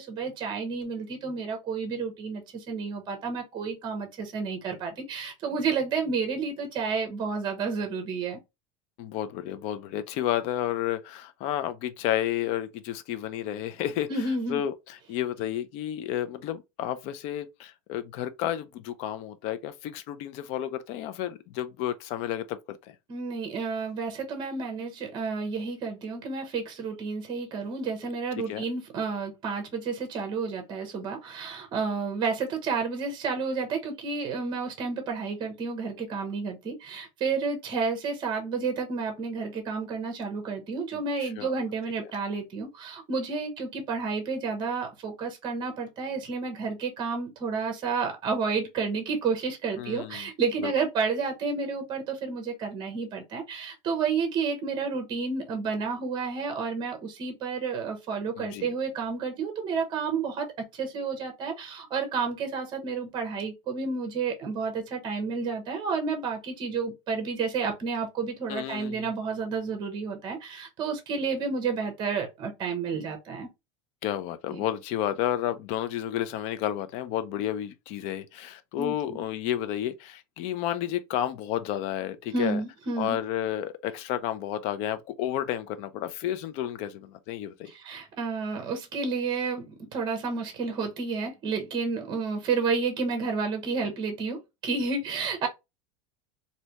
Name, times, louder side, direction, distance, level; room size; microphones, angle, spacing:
voice 1, 0.0-8.4 14.1-14.6 23.1-60.5 60.7-73.5 74.5-74.6 78.8-79.2 82.3-83.2 87.7-95.5, right 5 dB, 25° right, 0.9 m, -31 dB
voice 2, 9.0-14.1 14.5-14.7 15.1-22.9 28.5-28.6 41.2-41.5 49.8-50.3 50.6-50.7 58.4-58.7 68.5-69.1 74.0-82.6 83.0-87.7, left 11 dB, 35° left, 0.4 m, -31 dB
3.2 x 2.7 x 2.9 m
supercardioid pair, 175°, 19 cm